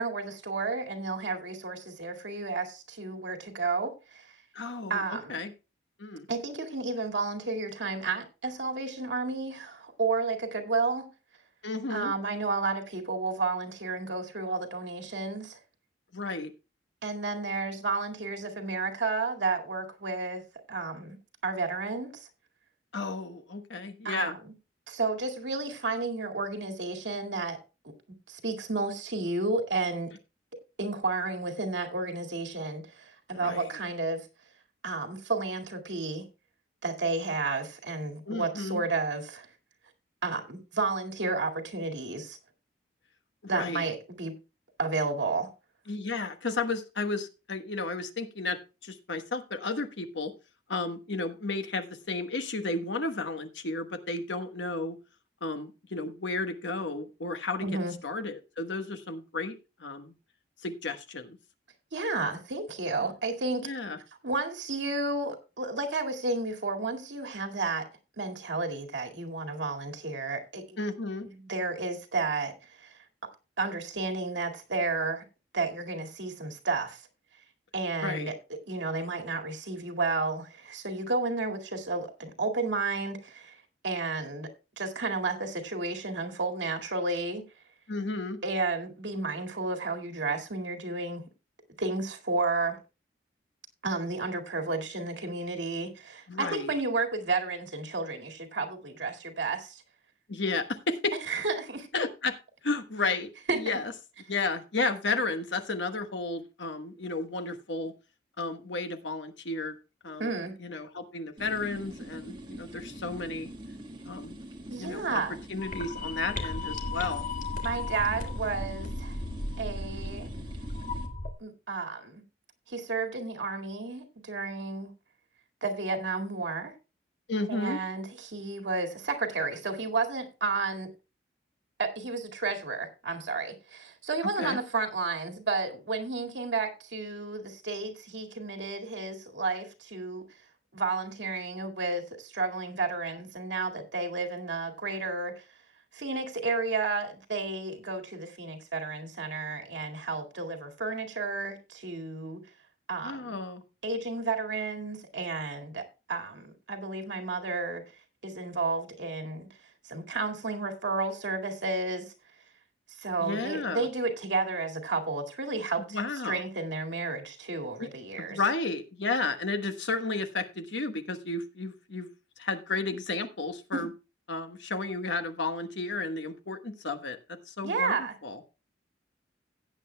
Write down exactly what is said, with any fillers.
or the store, and they'll have resources there for you as to where to go. Oh, Um, okay. Mm. I think you can even volunteer your time at a Salvation Army or like a Goodwill. Mhm. Um, I know a lot of people will volunteer and go through all the donations. Right. And then there's Volunteers of America that work with um, our veterans. Oh, okay. Yeah. Um, so just really finding your organization that speaks most to you and inquiring within that organization about what Right. kind of um, philanthropy that they have and what Mhm. sort of um, volunteer opportunities that Right. might be available. Yeah, because I was I was, uh, you know, I was thinking not just myself, but other people, um, you know, may have the same issue. They wanna volunteer, but they don't know, um, you know, where to go or how to get Mhm. started. So those are some great, um, suggestions. Yeah, thank you. I think Yeah. once you, l- like I was saying before, once you have that mentality that you want to volunteer, it, Mhm. there is that understanding that's there that you're going to see some stuff. And, Right. you know, they might not receive you well. So you go in there with just a, an open mind and just kind of let the situation unfold naturally Mhm. and be mindful of how you dress when you're doing things for um, the underprivileged in the community. I think when Right. you work with veterans and children, you should probably dress your best. Yeah. Right. Yes. Yeah. Yeah, veterans, that's another whole, um, you know, wonderful, um, way to volunteer, um, Mm, you know, helping the veterans and, you know, there's so many, um, you know, yeah. opportunities on that end as well. My dad was a, um, he served in the Army during the Vietnam War Mhm. and he was a secretary. So he wasn't on Uh, he was a treasurer, I'm sorry. So he wasn't on the Okay. front lines, but when he came back to the States, he committed his life to volunteering with struggling veterans. And now that they live in the greater Phoenix area, they go to the Phoenix Veterans Center and help deliver furniture to um, Oh. aging veterans. And um, I believe my mother is involved in some counseling referral services. So they they Yeah. do it together as a couple. It's really helped Wow. strengthen their marriage too over Y the years. right, yeah, and it has certainly affected you because you've you've you've had great examples for, um, showing you how to volunteer and the importance of it. That's so Yeah. wonderful.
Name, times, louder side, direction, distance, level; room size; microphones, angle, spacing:
voice 1, 0.0-4.4 4.9-5.4 6.3-11.1 11.9-15.6 17.0-20.4 20.7-21.2 21.4-22.3 24.0-24.3 24.9-27.6 28.3-30.1 30.8-34.3 34.8-36.3 36.8-39.5 40.2-42.4 43.5-44.3 44.8-45.5 57.6-57.9 61.9-63.7 64.2-67.9 68.2-70.8 71.2-73.0 73.6-75.3 75.5-77.0 77.7-78.3 78.7-84.5 84.8-87.4 88.4-91.2 91.8-92.8 93.8-99.8 101.3-101.9 103.5-103.6 110.2-110.6 114.7-115.4 117.6-119.2 119.6-120.3 121.4-122.2 122.7-124.9 125.6-126.7 127.5-130.9 131.8-140.3 140.7-145.5 145.9-152.4 152.9-153.4 153.8-157.8 158.2-159.5 159.8-162.1 163.0-166.0 166.2-168.4 173.7-173.9 177.6-178.1, right 3 dB, 85° right, 2.1 m, -32 dB
voice 2, 4.5-5.5 6.0-6.3 11.6-12.1 16.1-16.5 22.9-24.4 33.3-33.8 38.3-38.8 43.4-43.8 45.9-50.3 50.7-55.0 55.4-57.7 58.0-60.1 60.6-61.4 63.0-63.1 63.6-64.0 70.8-71.3 78.0-78.3 87.9-88.4 96.3-96.7 100.3-101.1 101.9-102.4 102.6-103.9 104.3-107.9 108.4-109.8 110.0-110.3 110.6-113.5 114.0-114.4 114.8-115.2 115.5-117.2 127.3-127.8 134.4-134.6 153.0-153.6 163.2-163.9 165.9-166.4 167.8-167.9 168.2-172.1 172.4-173.9 174.3-178.4, left 3 dB, 85° left, 1.3 m, -33 dB
sound 1, 111.4-121.1, right 1 dB, 25° right, 1.8 m, -45 dB
sound 2, 115.6-121.3, left 2 dB, 45° left, 1.6 m, -35 dB
17.0 x 8.4 x 2.2 m
head